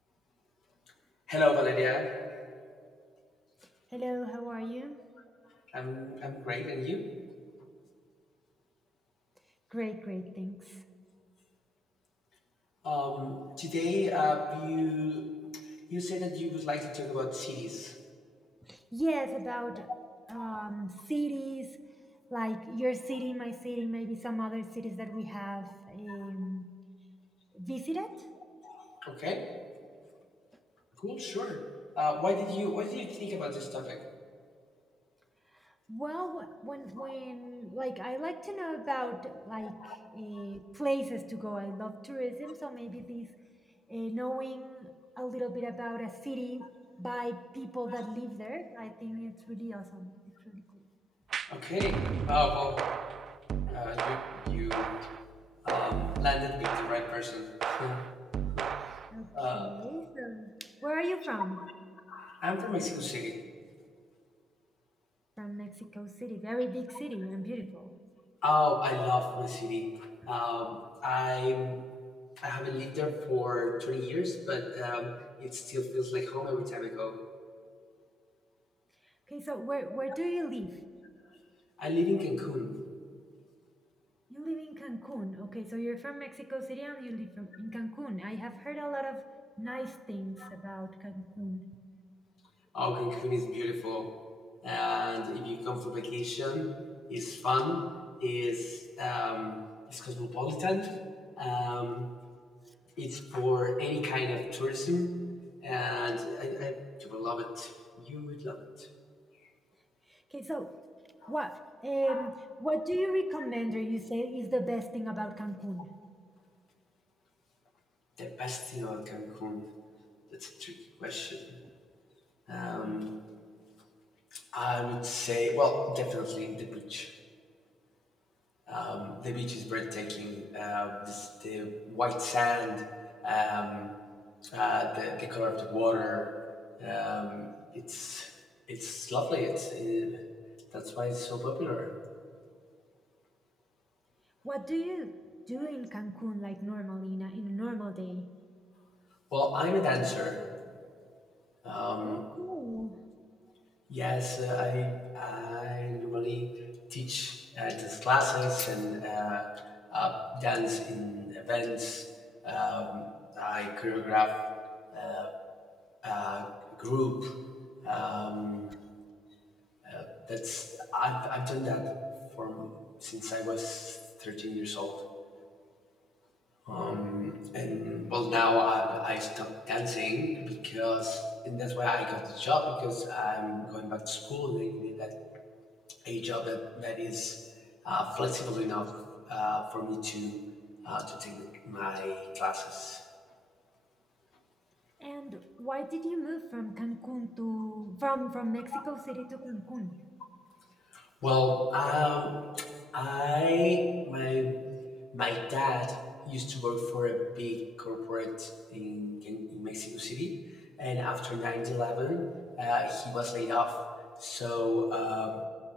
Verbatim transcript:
Hello, Valeria. Hello, how are you? I'm I'm great, and you? Great, great, thanks. Um, today, uh, you you said that you would like to talk about cities. Yes, about um, cities, like your city, my city, maybe some other cities that we have um, visited. Okay, cool, sure. Uh, why did you What did you think about this topic? Well, when when like I like to know about like uh, places to go. I love tourism, so maybe this uh, knowing a little bit about a city by people that live there, I think it's really awesome. It's really cool. Okay. Oh well, uh, you you um, landed with the right person. Okay, so where are you from? I'm from Mexico City. From Mexico City, very big city and beautiful. Oh, I love my city. Um, I I haven't lived there for twenty years, but um, it still feels like home every time I go. Okay, so where where do you live? I live in Cancun. You live in Cancun. Okay, so you're from Mexico City and you live from, in Cancun. I have heard a lot of nice things about Cancun. Oh, Cancun is beautiful, and if you come for vacation, it's fun. It's um, it's cosmopolitan. Um, it's for any kind of tourism, and I, I, you will love it. You would love it. Okay, so what um what do you recommend or you say is the best thing about Cancun? The best thing about Cancun. That's a tricky question. Um, I would say, well, definitely the beach. Um, the beach is breathtaking. Uh, this, the white sand, um, uh, the, the color of the water. Um, it's it's lovely. It's uh, That's why it's so popular. What do you do in Cancun like normally in a, in a normal day? Well, I'm a dancer. Oh, cool. Yes, uh, I I normally teach uh, dance classes and uh, uh, dance in events. Um, I choreograph a group. Um, that's I've, I've done that from since I was thirteen years old. And well, now I, I stopped dancing because, and that's why I got the job because I'm going back to school and I need that a job that, that is uh, flexible enough uh, for me to uh, to take my classes. And why did you move from Cancun to from from Mexico City to Cancun? Well, um, I my my dad used to work for a big corporate in, in, in Mexico City, and after nine eleven, uh, he was laid off. So um,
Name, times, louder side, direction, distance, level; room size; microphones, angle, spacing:
voice 1, 1.3-2.5 5.7-7.3 12.8-18.0 19.9-20.0 20.3-20.6 26.1-26.3 28.6-29.7 31.0-34.1 37.0-37.1 39.6-40.0 40.3-40.4 47.9-48.1 51.5-53.0 53.7-55.1 55.6-58.2 58.5-58.7 59.3-59.9 62.1-63.5 68.4-72.0 72.4-77.2 81.8-82.9 89.7-89.8 90.4-90.5 92.7-94.3 94.6-99.6 99.9-101.1 101.4-102.2 103.0-105.4 105.6-108.9 111.2-111.3 112.1-112.3 118.2-119.7 120.3-121.6 122.5-123.2 124.3-127.2 128.7-134.1 134.4-138.4 138.7-140.4 140.7-142.0 149.3-150.7 151.6-152.3 153.9-162.1 162.4-164.6 164.9-165.4 166.0-167.5 167.8-168.9 169.8-175.1 176.7-185.1 186.0-187.5 187.8-190.6 190.8-193.1 198.7-198.8 200.9-204.8 205.1-215.5, left 2 dB, 70° left, 1.0 m, -33 dB
voice 2, 3.9-5.0 9.7-10.8 18.7-19.9 20.3-21.8 22.3-26.7 27.5-28.3 35.6-43.3 43.9-44.9 45.2-46.7 47.0-50.2 50.4-50.6 58.7-61.6 65.4-67.9 79.3-80.8 84.3-89.3 89.6-91.7 110.1-110.7 111.3-115.9 144.4-145.2 145.5-148.3 152.0-153.0 195.0-200.0, right 1 dB, ahead, 0.6 m, -36 dB
sound 1, 51.3-55.2 55.7-57.1 57.6-59.1, right 8 dB, 55° right, 0.3 m, -34 dB
15.0 x 5.8 x 7.1 m
cardioid pair, 90°, 0 cm